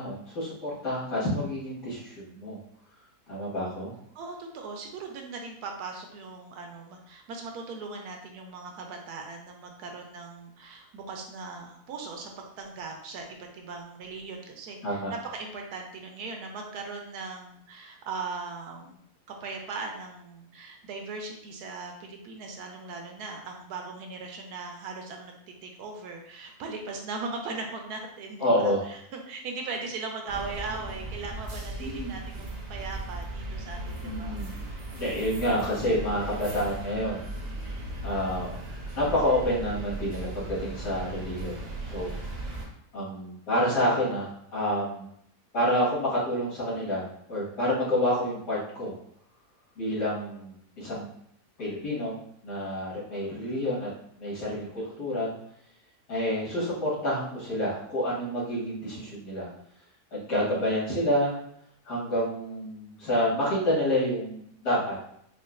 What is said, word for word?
susuportahan ka sa magiging desisyon mo, tama ba ako? Oo, totoo. Siguro dun na rin papasok yung ano, ma mas matutulungan natin yung mga kabataan na magkaroon ng bukas na puso sa pagtanggap sa iba't ibang relihiyon. Kasi Tama, napakaimportante nun ngayon na magkaroon ng, um, kapayapaan ng diversity sa Pilipinas, lalong-lalo na ang bagong henerasyon na halos ang nagte-take over palipas na mga panahon natin, 'di ba? oo, Hindi puwede silang mag-away-away, kailangan mapanatili mm, natin yung kapayapaan dito sa ating lugar. mm. Eh, yun nga kasi mga kabataan ngayon, ah, napaka-open naman din nila pagdating sa relihiyon, eh. So, um, para sa'kin, ah, um, para ako makatulong sa kanila or para magawa ko yung part ko bilang isang Pilipino na may relihiyon at may sariling kultura, eh, susuportahan ko sila kung anong magiging desisyon nila at gagabayan sila hanggang sa makita nila yung dapat.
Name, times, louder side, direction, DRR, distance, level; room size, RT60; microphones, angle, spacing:
voice 1, 0.0-2.6 3.3-3.9 14.8-15.1 28.4-28.8 31.8-32.1 34.0-34.5 34.9-37.2 38.0-38.6 38.9-41.5 41.8-42.1 42.9-45.1 45.5-48.9 49.8-51.1 51.6-52.2 52.4-53.9 54.2-55.3 56.1-59.5 60.1-61.3 61.9-65.0, equal, 80° left, -8 dB, 2.2 m, -28 dB
voice 2, 4.1-19.0 19.3-34.4, right 4 dB, 75° right, 2 dB, 1.1 m, -39 dB
sound 1, 30.3-42.7, right 1 dB, 50° right, 0.8 m, -37 dB
4.5 x 2.5 x 2.4 m, 0.71 s
omnidirectional pair, 1.7 m